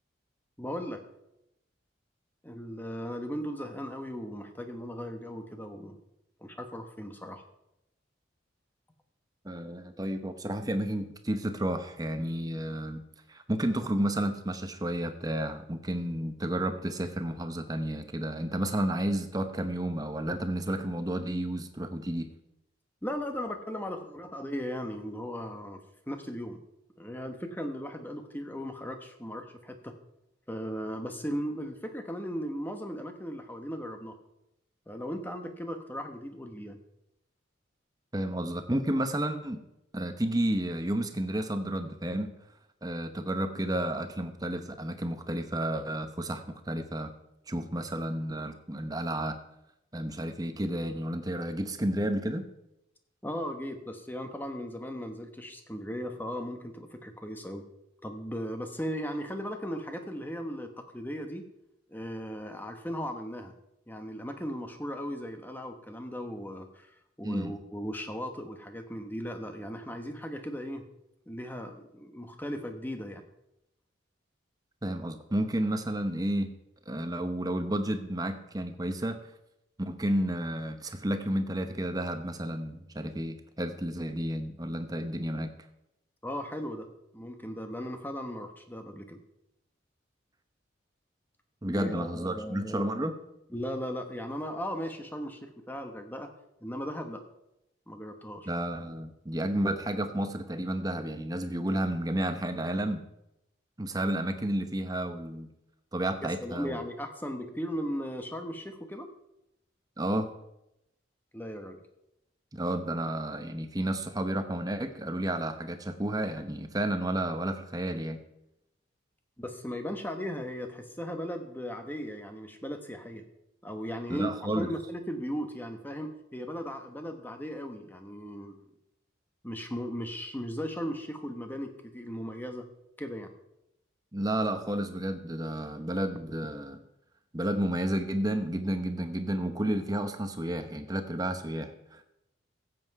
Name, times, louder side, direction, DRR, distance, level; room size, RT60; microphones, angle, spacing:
voice 1, 0.6-1.1 2.4-6.0 6.4-7.4 23.0-25.8 26.1-26.6 27.0-29.9 30.5-34.2 34.9-36.8 53.2-57.6 58.0-61.5 61.9-63.5 63.9-70.8 71.3-73.3 86.2-89.2 91.7-92.8 93.5-96.3 96.6-97.2 97.9-98.5 106.2-109.1 111.3-111.8 119.4-123.3 123.6-128.6 129.4-132.7 133.0-133.3, equal, 10° left, 6 dB, 1.0 m, -37 dB
voice 2, 9.4-13.0 13.3-22.3 38.1-39.6 39.9-42.3 42.8-47.1 47.5-49.4 49.9-52.4 67.2-67.5 74.8-76.5 76.9-79.2 79.8-85.5 91.6-93.1 98.5-103.0 103.8-105.5 105.9-106.8 110.0-110.3 112.5-118.2 124.1-124.7 134.1-136.8 137.3-142.0, right 1 dB, 20° right, 8 dB, 0.9 m, -31 dB
15.0 x 7.9 x 4.7 m, 0.86 s
head